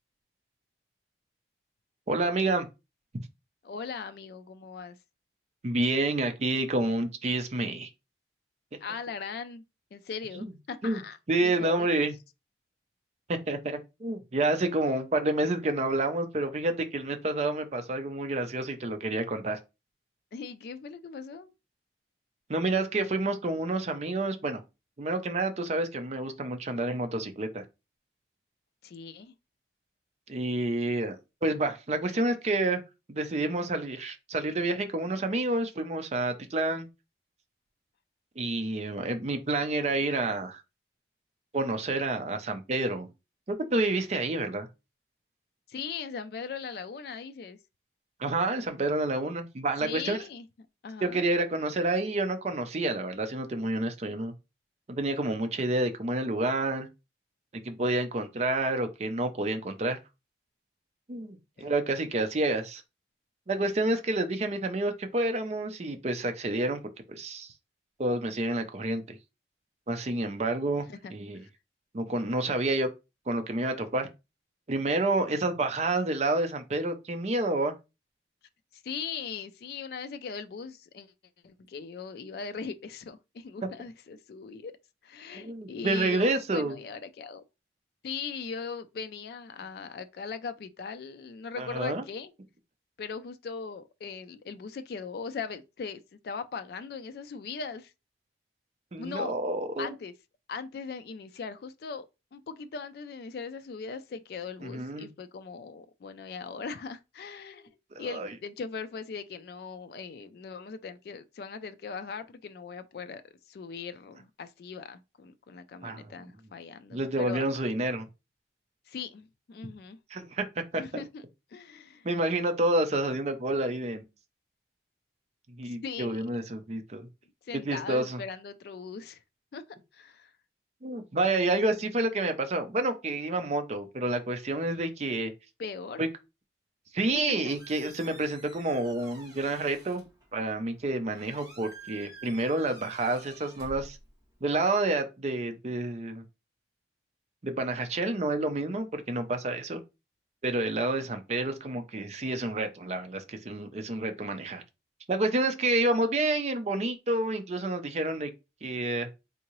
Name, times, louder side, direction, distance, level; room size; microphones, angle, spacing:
voice 1, 2.1-2.7 5.6-7.9 10.8-11.0 11.3-12.1 13.3-19.6 22.5-24.6 25.0-27.6 30.3-31.1 31.4-32.8 33.1-36.9 38.4-40.6 41.5-43.1 43.5-44.7 48.2-50.2 51.0-54.3 54.9-56.9 57.6-60.0 61.1-62.8 63.5-66.8 67.1-67.5 68.0-69.2 69.9-71.4 71.9-72.9 73.3-74.1 74.7-77.7 85.4-86.8 91.6-92.0 98.9-100.0 104.6-105.1 107.9-108.3 115.8-116.1 116.9-118.1 120.1-121.0 122.0-124.0 125.6-127.1 127.5-128.2 130.8-135.3 136.0-136.1 136.9-140.0 140.3-144.0 144.4-146.2 147.4-149.8 150.4-154.6 155.1-158.3 158.6-159.1, right 2 dB, 40° right, 0.5 m, -29 dB
voice 2, 3.6-5.0 8.8-9.6 9.9-11.2 11.4-12.1 20.3-21.5 28.8-29.3 45.7-47.6 49.8-50.5 50.8-51.2 61.6-61.7 70.9-71.5 78.7-81.1 81.4-84.7 85.0-87.4 88.0-92.3 93.0-97.9 99.0-99.4 99.8-100.1 100.5-102.1 102.3-113.2 113.5-117.5 118.9-120.0 120.8-121.2 121.5-122.1 125.6-126.2 127.4-129.2 129.5-129.6 129.9-130.3 134.7-134.8 135.6-136.0 137.3-137.5, left 5 dB, 60° left, 0.3 m, -39 dB
Squeak, 136.9-144.4, right 2 dB, 20° right, 1.7 m, -50 dB
3.7 x 2.7 x 3.0 m
head